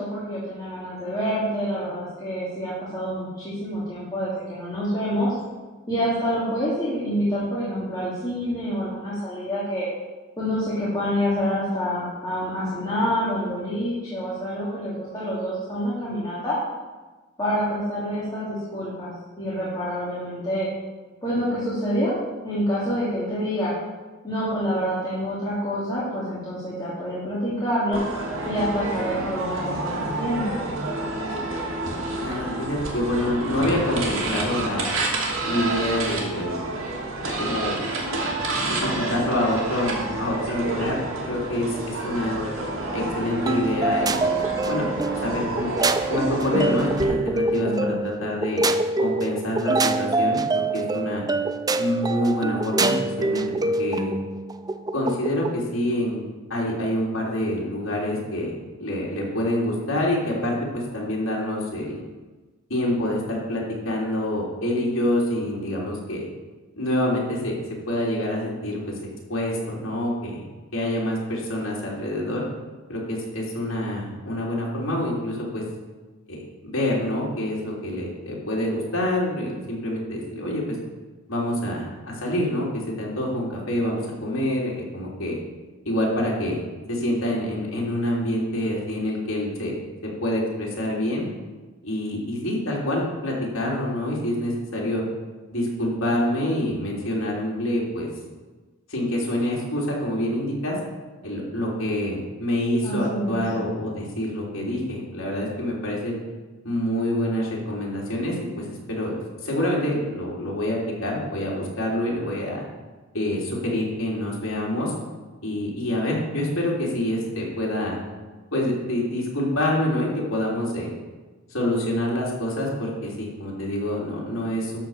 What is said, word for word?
porque yo tenía ganas de verte, la verdad es que sí ha pasado muchísimo tiempo desde que no nos vemos, y hasta lo puedes i invitar, por ejemplo, al cine o alguna salida que, pues, no sé, que puedan ir a hacer hasta a a cenar o al boliche o hacer algo que les guste a los dos, o sea, una caminata, para ofrecerle estas disculpas y reparar, obviamente, pues, lo que sucedió. En caso de que él te diga: "No, pues, la verdad tengo otra cosa", pues, entonces ya pueden platicarlo y hasta saber por dónde se están yendo. Ah, fíjate que bueno, no había contemplado la la idea de, pues, eh, en caso a otro a otro lugar. Creo que es es una excelente idea, eh, bueno, saber un poco de, ¿no?, de alternativas para tratar de compensar la situación. Creo que es una muy buena forma, especialmente porque considero que sí hay hay un par de lugares que le le pueden gustar y que aparte, pues, también darnos el tiempo de estar platicando él y yo sin, digamos, que nuevamente se se pueda llegar a sentir, pues, expuesto, ¿no? Que que haya más personas alrededor. Creo que es es una una buena forma o incluso, pues, eh, ver, ¿no?, qué es lo que le le puede gustar, eh, simplemente decirle: "Oye, pues, vamos a a salir, ¿no? ¿Qué se te antoja? Un café, vamos a comer", eh, como que igual para que se sienta en en en un ambiente así en el que él se se pueda expresar bien. Y y sí, tal cual, platicarlo, ¿no? Y si es necesario disculparme y mencionarle, pues, sin que suene a excusa, como bien indicas, el lo que me hizo Así actuar es. o o decir lo que dije. La verdad es que me parecen muy buenas recomendaciones y, pues, espero seguramente lo lo voy a aplicar, voy a buscarlo y le voy a, eh, sugerir que nos veamos. Y y a ver, yo espero que sí, este, pueda, pues, di disculparme, ¿no? Y que podamos, eh, solucionar las cosas, porque sí, como te digo, no no es un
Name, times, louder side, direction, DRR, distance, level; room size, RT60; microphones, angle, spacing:
voice 1, 0.0-5.3 5.9-9.9 10.4-16.6 17.4-20.7 21.2-22.2 22.4-23.7 24.2-28.0 28.5-30.5 47.6-48.0 102.8-103.4, equal, 20° left, -9 dB, 2.6 m, -27 dB
sound 1, 27.9-47.0, right 2 dB, 75° right, 2.5 m, -29 dB
voice 2, 32.2-34.9 35.4-36.6 37.4-37.8 38.7-41.0 41.3-42.4 42.9-44.2 44.7-44.9 45.2-45.7 46.1-48.7 49.0-51.2 51.8-54.1 54.9-56.2 56.5-58.5 58.8-62.0 62.7-66.3 66.8-67.5 67.9-70.4 70.7-72.4 72.9-75.6 76.3-80.8 81.3-85.4 85.8-86.6 86.9-89.7 90.0-91.2 91.8-95.0 95.5-98.1 98.9-100.8 101.2-106.2 106.6-112.6 113.1-114.9 115.4-118.0 118.5-120.9 121.5-124.8, left 1 dB, 75° left, -4 dB, 3.3 m, -26 dB
sound 2, 43.5-55.6, right 2 dB, 20° right, 0.5 m, -25 dB
12.5 x 5.0 x 7.4 m, 1.3 s
head